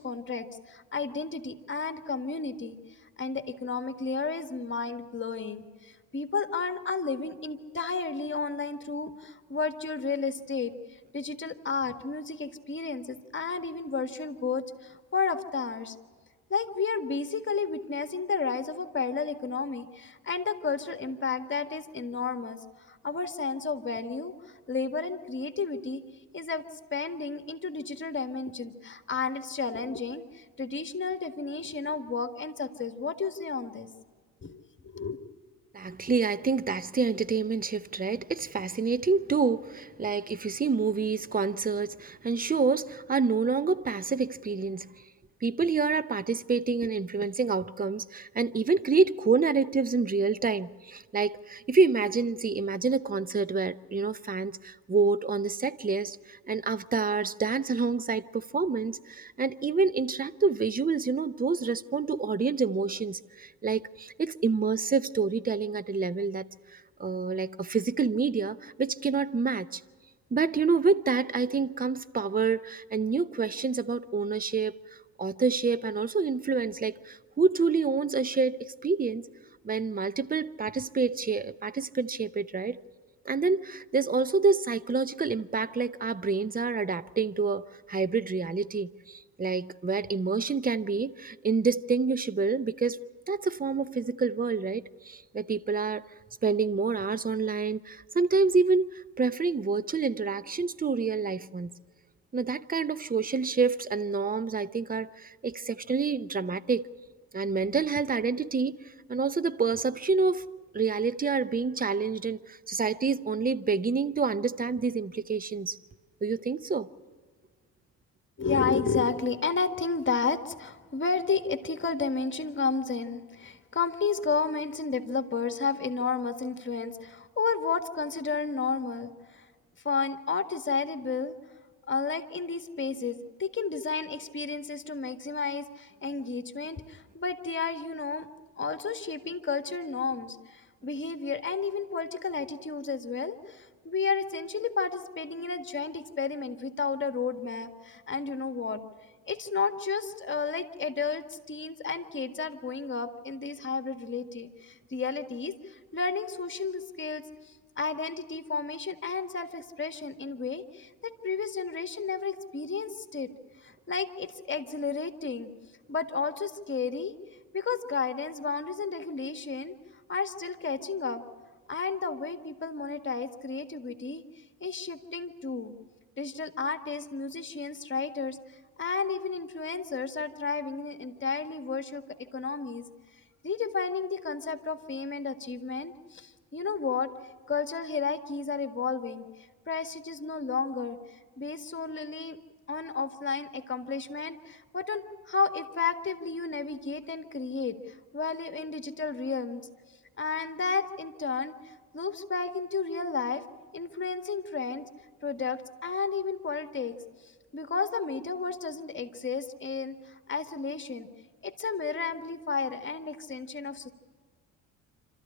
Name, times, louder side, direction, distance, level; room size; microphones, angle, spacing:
voice 1, 0.0-2.8 3.2-10.7 11.1-16.0 16.5-22.6 22.9-24.3 24.7-26.0 26.3-26.6 26.9-33.9 34.4-35.2 118.4-129.4 129.9-131.4 131.9-138.3 138.6-148.8 149.3-157.2 157.8-163.3 163.6-165.5 165.9-167.1 167.5-169.8 170.1-171.2 171.7-174.2 174.6-175.7 176.2-178.4 178.8-182.0 182.3-182.9 183.4-187.1 187.5-189.3 189.7-191.0 191.4-192.4 192.7-199.7 200.2-203.4 203.7-204.9 205.2-207.0 207.5-211.1 211.4-213.9, left 5 dB, 35° left, 1.7 m, -32 dB
voice 2, 35.7-44.9 45.4-66.4 66.7-69.8 70.3-74.8 75.2-79.3 79.6-82.8 83.2-87.6 87.9-93.0 93.3-96.0 96.4-101.7 102.3-106.9 107.3-110.5 110.7-115.8 116.2-116.9, right 4 dB, 25° right, 0.8 m, -28 dB
26.5 x 13.5 x 9.8 m
supercardioid pair, 70°, 35 cm